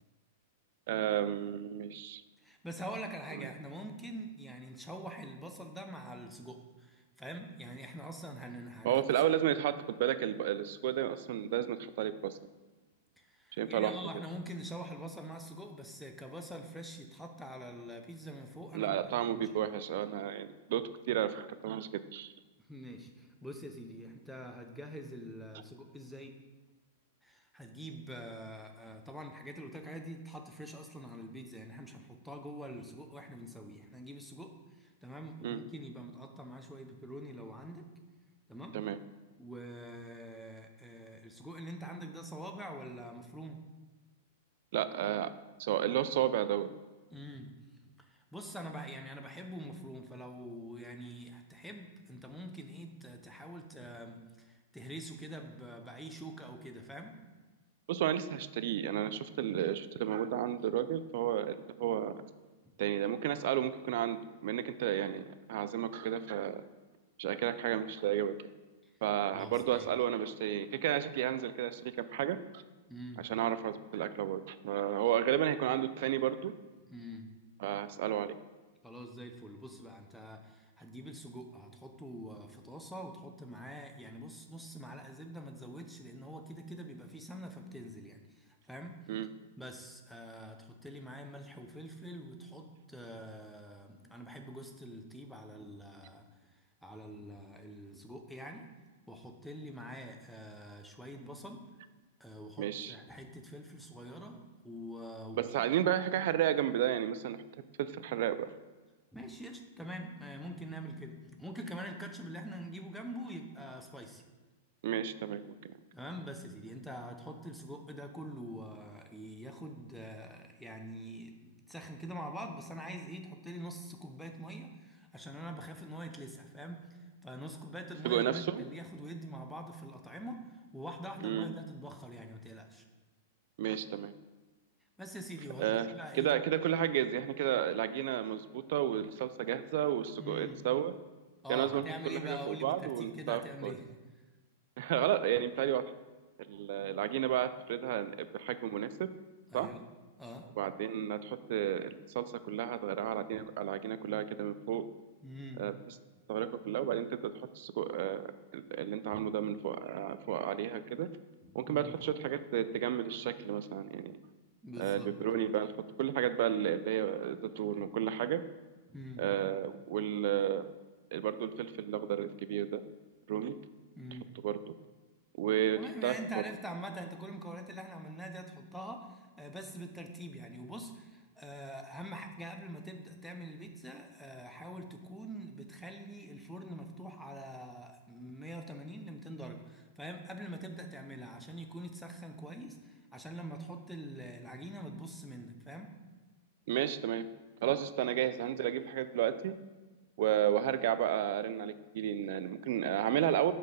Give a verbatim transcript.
أم، مش. بس هقول لك على حاجه، احنا ممكن يعني نشوح البصل ده مع السجق، فاهم؟ يعني احنا اصلا هن... هو في هنحط. الأول لازم يتحط، خد بالك الب- السجق ده أصلا لازم يتحط عليه بصل، مش هينفع يعني اه لوحده احنا كده. ممكن نشوح البصل مع السجق، بس كبصل فريش يتحط على البيتزا من فوق انا ما لا طعمه بحبوش بيبقى يعني. وحش، أه أنا يعني دوقته كتير على فكرة، طعمه وحش جدا. ماشي. بص يا سيدي، انت هتجهز السجق ازاي؟ هتجيب آه، آه، طبعا الحاجات اللي قلت لك عليها دي تتحط فريش اصلا على البيتزا، يعني احنا مش هنحطها جوه السجق واحنا بنسويه، احنا هنجيب السجق تمام، ممكن امم. يبقى متقطع معاه شويه بيبروني لو عندك. تمام. تمام. والسجق اللي انت عندك ده صوابع ولا مفروم؟ لا آه، سواء اللي هو الصوابع دوت. امم بص انا بقى يعني انا بحبه مفروم، فلو يعني هتحب انت ممكن ايه ت- تحاول ت- تهرسه كده ب- باي شوكه او كده، فاهم؟ بص هو انا لسه هشتريه، يعني انا شفت ال... شفت اللي موجود عند الراجل، فهو اللي هو التاني ده ممكن اساله، ممكن يكون عنده، بما انك انت يعني هعزمك وكده، فمش هاكلك حاجه مش تعجبك يعني. خلاص فبرضه اساله وانا ماشي. بشتري كده كده، شكلي هنزل كده اشتري كام حاجه عشان امم اعرف اظبط الاكله برضه، فهو غالبا هيكون عنده التاني برضه، امم فهساله عليه. خلاص زي الفل. بص بقى انت هتجيب السجق هتحطه في طاسه وتحط معاه يعني بص نص معلقه زبده، ما تزودش لان هو كده كده بيبقى فيه سمنه فبتنزل يعني، فاهم؟ امم. بس آه تحط لي معاه ملح وفلفل، وتحط آه انا بحب جوزة الطيب على ال على ال- السجق يعني، واحط لي معاه آه شويه بصل، آه واحط ماشي. حته فلفل صغيره و... بس عايزين بقى حاجه حراقه جنب ده، يعني مثلا نحط فلفل حراق بقى. ماشي قشطة تمام. آه، ممكن نعمل كده. ممكن كمان الكاتشب اللي احنا هنجيبه جنبه يبقى سبايسي. ماشي تمام اوكي. تمام. بس يا سيدي انت هتحط السجق ده كله آه، ياخد آه، يعني تسخن كده مع بعض، بس انا عايز ايه تحط لي نص كوبايه ميه عشان انا بخاف ان هو يتلسع، فاهم؟ فنص كوبايه السجق الميه دول نفسه. خليه ياخد ويدي مع بعض في الاطعمه، وواحده واحده الميه دي امم. هتتبخر يعني، ما تقلقش. ماشي تمام. بس يا سيدي وهتجيب آه بقى كده ايه. كده كل حاجة جاهزة، احنا كده العجينة مظبوطة والصلصة جاهزة والسجق امم اتسوى. كان اه لازم نحط هتعمل كل ايه حاجة بقى؟ فوق قول لي بعض بالترتيب كده ونحطها في هتعمل ايه. الطاسة. غلط يعني، بتاعي واحد. ال- العجينة بقى تفردها بحجم مناسب، صح؟ ايوه. اه. وبعدين هتحط الصلصة كلها، هتغرقها على العجينة على العجينة كلها كده من فوق، آه، امم بس تغرقها كلها، وبعدين تبدأ تحط السجق آه، اللي انت عامله ده من فوق آه، فوق عليها كده. ممكن بقى تحط شوية حاجات تجمل الشكل مثلا يعني، آه، بالظبط. البيبروني بقى، تحط كل الحاجات بقى اللي اللي هي زيتون وكل حاجة. امم آه وال آه، برضو الفلفل الأخضر الكبير ده رومي، تحطه امم برضو تمام. وتحطها يعني في انت الطاسة. عرفت عامة انت كل المكونات اللي احنا عملناها دي هتحطها آه، بس بالترتيب يعني. وبص آه، اهم حاجة قبل ما تبدأ تعمل البيتزا آه، حاول تكون بتخلي الفرن مفتوح على مية وتمانين ل ميتين درجة، فاهم؟ قبل ما تبدأ تعملها عشان يكون يتسخن كويس، عشان لما تحط ال- العجينة ما تبص منك، فاهم؟ ماشي تمام خلاص، استنى جاهز، هنزل أجيب حاجات دلوقتي و- وهرجع بقى أرن عليك تجيلي، إن- ممكن أعملها الأول.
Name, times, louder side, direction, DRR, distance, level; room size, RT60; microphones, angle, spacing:
voice 1, 0.9-2.2 3.4-3.5 8.8-12.4 13.6-14.0 18.7-22.3 35.4-35.6 38.7-39.0 44.7-45.3 45.6-46.7 57.9-62.2 62.8-66.6 67.2-68.3 69.0-72.4 73.2-76.5 77.6-78.3 89.1-89.3 102.6-103.0 105.3-107.4 107.8-108.5 114.8-115.5 128.0-128.6 131.2-131.6 133.6-134.1 135.6-140.9 141.5-143.7 144.8-145.8 146.4-149.1 149.5-149.7 150.6-154.8 155.6-155.7 156.3-158.2 158.5-161.1 161.5-164.2 164.8-165.7 166.0-168.4 169.2-170.7 171.1-172.8 173.3-173.6 174.4-174.6 175.4-176.4 196.7-197.2 197.6-199.5 200.2-203.5, right 11 dB, 55° right, 14 dB, 0.3 m, -32 dB
voice 2, 2.4-9.1 13.2-19.3 22.7-26.4 27.2-37.9 38.5-38.8 39.4-43.6 47.1-47.5 48.1-57.2 69.3-69.9 72.9-73.3 76.9-77.3 78.8-89.0 89.6-98.7 99.1-101.7 102.2-105.7 109.1-114.2 115.9-132.8 135.0-136.3 140.2-140.6 141.4-143.8 149.5-149.9 150.2-150.5 155.2-155.7 161.4-161.9 164.6-165.1 168.9-169.3 174.0-174.4 175.8-196.0, right 1 dB, ahead, 3 dB, 0.5 m, -45 dB
5.3 x 4.1 x 5.1 m, 1.2 s
supercardioid pair, 160°, 0 cm